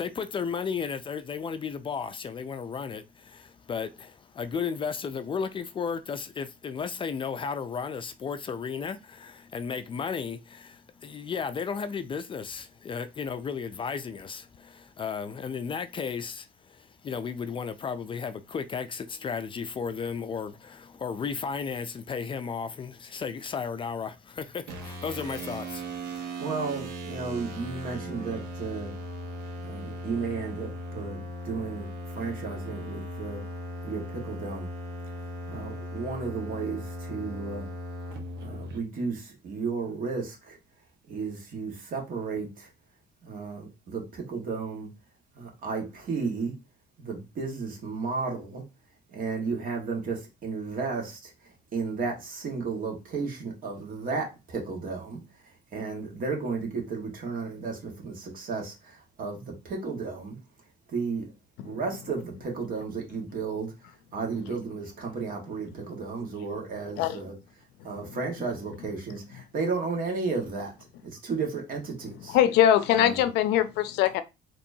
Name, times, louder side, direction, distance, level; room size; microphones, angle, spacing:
voice 1, 0.0-26.0, left 6 dB, 30° left, 0.3 m, -34 dB
sound 1, 24.7-38.8, equal, 80° right, 1.0 m, -38 dB
voice 2, 26.4-28.9 29.6-33.4 33.8-34.7 35.5-37.7 38.4-40.6 41.1-42.7 43.2-44.9 45.4-46.5 47.0-48.6 49.1-51.3 51.7-55.2 55.7-60.3 60.9-61.3 61.6-67.3 67.8-70.7 71.0-72.4 73.0-73.3, right 4 dB, 55° right, 1.6 m, -33 dB
voice 3, 72.3-74.2, left 11 dB, 90° left, 0.5 m, -22 dB
4.3 x 3.0 x 2.7 m
cardioid pair, 110°, 17 cm